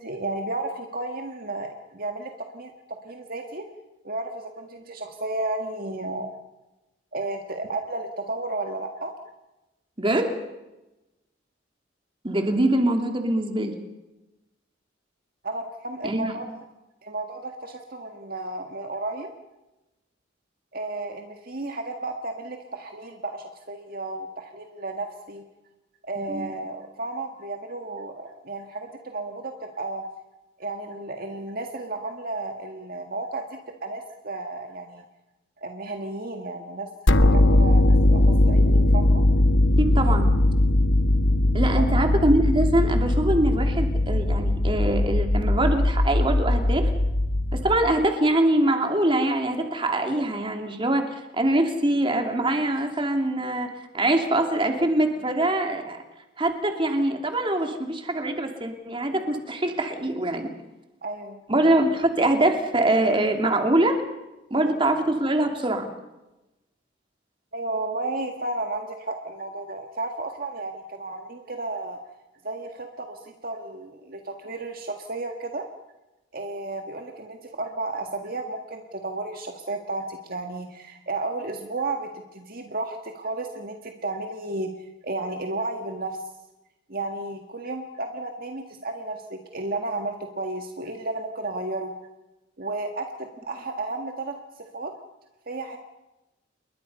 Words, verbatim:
يعني بيعرف يقيم، بيعمل لك تقييم تقييم ذاتي، ويعرف اذا كنت انت شخصيه يعني آه، قابله للتطور ولا لا. جد؟ ده جديد الموضوع ده بالنسبه لي. انا بفهم يعني الموضوع الموضوع ده اكتشفته من من قريب، آه، ان في حاجات بقى بتعمل لك تحليل بقى شخصيه وتحليل نفسي، آه، فاهمه؟ بيعملوا يعني الحاجات دي بتبقى موجوده، بتبقى يعني ال- الناس اللي عامله المواقع دي بتبقى ناس آه، يعني مهنيين، يعني ناس دكاتره، ناس اخصائيين، فاهمه؟ اكيد طبعا. لا انت عارفه كمان اساسا انا بشوف ان الواحد آه، يعني آه، لما برضه بتحققي برضه اهداف، بس طبعا اهداف يعني معقوله، يعني اهداف تحققيها، يعني مش اللي هو انا نفسي ابقى معايا مثلا آه، اعيش في قصر ألفين متر، فده هدف يعني طبعا هو مش مفيش حاجه بعيده، بس يعني هدف مستحيل تحقيقه يعني. ايوه برضه لما بتحطي اهداف آه، آه، معقوله برضه بتعرفي توصلي لها بسرعه. ايوه والله فعلا عندك حق. الموضوع ده انت عارفه اصلا يعني كانوا عاملين كده زي خطه بسيطه ل- لتطوير الشخصيه وكده. آه، بيقولك ان انت في اربع اسابيع ممكن تطوري الشخصيه بتاعتك. يعني آه، اول اسبوع بتبتديه براحتك خالص، ان انت بتعملي يعني الوعي بالنفس. يعني كل يوم قبل ما تنامي تسالي نفسك اللي انا عملته كويس وايه اللي انا ممكن اغيره، واكتب أح- اهم ثلاث صفات فيا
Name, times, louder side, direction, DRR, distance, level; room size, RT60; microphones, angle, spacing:
voice 1, 0.0-2.7 3.0-3.6 4.0-6.3 7.1-9.1 15.4-16.5 17.0-19.3 20.7-25.4 26.0-30.0 30.6-35.0 35.6-39.2 41.8-42.0 61.0-61.4 64.5-64.7 67.5-72.0 72.4-75.7 76.3-86.2 86.9-91.9 92.6-94.9 95.5-95.8, right 2 dB, 50° right, 4 dB, 1.8 m, -33 dB
voice 2, 10.0-10.4 12.2-13.8 16.0-16.3 26.2-26.6 39.8-40.3 41.5-46.9 47.5-53.7 53.9-56.0 56.4-60.5 61.5-64.0 64.5-65.9, right 1 dB, 25° right, 4 dB, 2.7 m, -23 dB
sound 1, 37.1-48.0, left 1 dB, 80° left, 1.2 m, -20 dB
29.0 x 22.0 x 5.5 m, 1.0 s
head